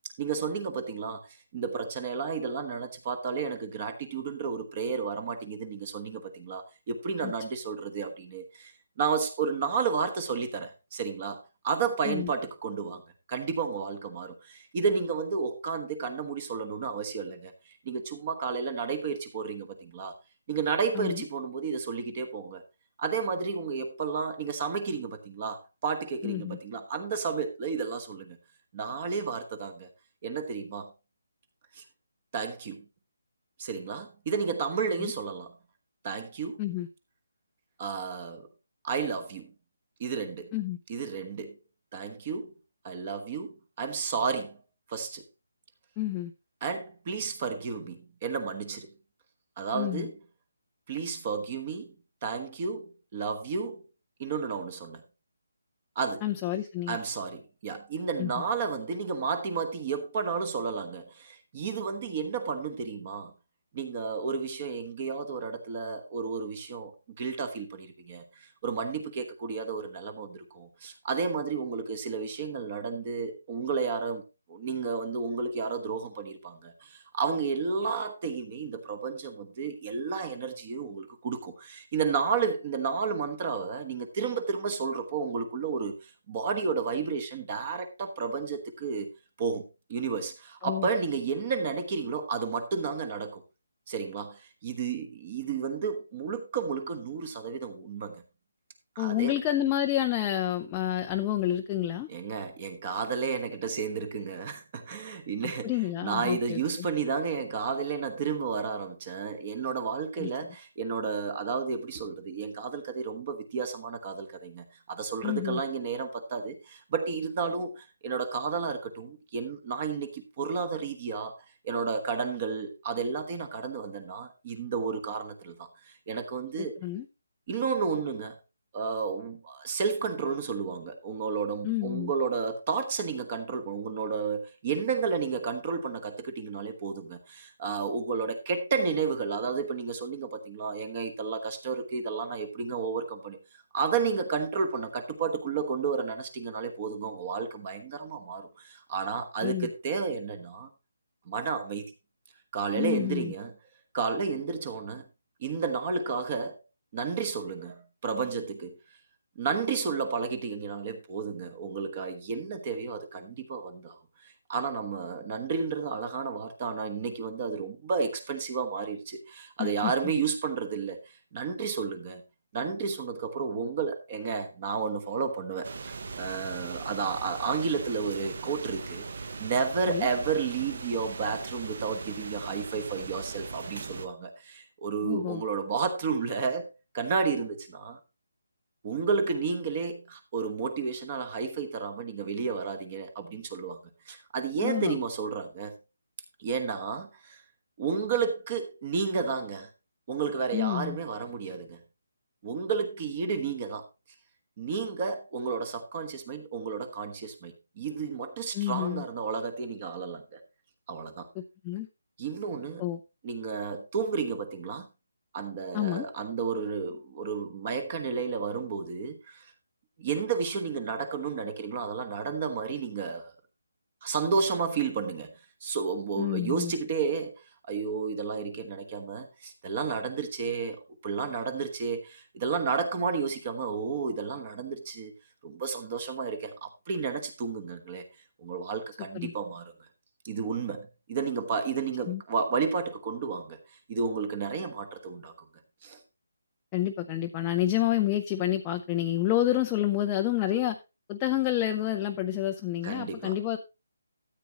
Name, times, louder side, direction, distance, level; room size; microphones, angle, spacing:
voice 1, 0.2-1.2 1.5-8.7 9.0-13.0 13.3-20.2 20.5-22.6 23.0-28.4 28.7-29.9 30.2-30.9 31.7-31.8 32.3-32.8 33.6-35.6 36.0-36.6 37.8-38.5 38.8-39.5 40.0-40.5 40.9-41.5 41.9-42.5 42.8-44.6 44.9-45.2 46.6-48.9 49.6-50.2 50.9-51.9 52.2-53.8 54.2-55.0 55.9-56.2 56.9-63.3 63.7-66.9 67.2-74.2 74.5-89.1 89.4-89.6 89.9-93.4 93.9-98.2 98.9-99.4 102.1-105.7 106.0-121.4 121.6-126.8 127.5-128.4 128.7-150.7 151.3-151.9 152.5-153.5 153.9-155.0 155.4-156.6 156.9-158.8 159.4-172.2 172.5-188.0 188.8-193.8 194.1-195.8 196.4-197.4 197.8-199.7 200.1-201.8 202.4-203.8 204.6-210.4 210.9-211.3 212.2-212.9 213.2-214.9 215.3-219.5 220.0-223.3 224.0-225.3 225.6-227.3 227.7-235.1 235.4-238.0 238.4-239.7 240.2-243.6 243.9-245.3 245.8-246.0 252.8-253.4, right 5 dB, 25° right, 1.1 m, -32 dB
voice 2, 20.9-21.3 26.2-26.6 35.0-35.1 36.6-36.9 40.5-40.8 46.0-46.3 49.7-50.1 56.2-57.0 58.2-58.3 90.6-90.9 99.0-102.1 105.4-106.6 110.2-110.3 115.2-115.6 126.6-127.1 131.6-132.1 149.4-149.7 152.8-153.3 169.6-169.9 179.9-180.1 185.0-185.4 194.6-195.0 200.5-201.0 208.5-209.0 211.4-211.9 212.8-213.0 215.7-216.1 226.2-226.7 239.1-239.3 242.1-242.2 246.7-250.8 251.1-253.6, left 13 dB, 15° left, 0.5 m, -29 dB
Wind in the Trees, 175.6-184.1, right 4 dB, 50° right, 1.0 m, -39 dB
13.0 x 8.4 x 3.0 m
hypercardioid pair, 175°, 0 cm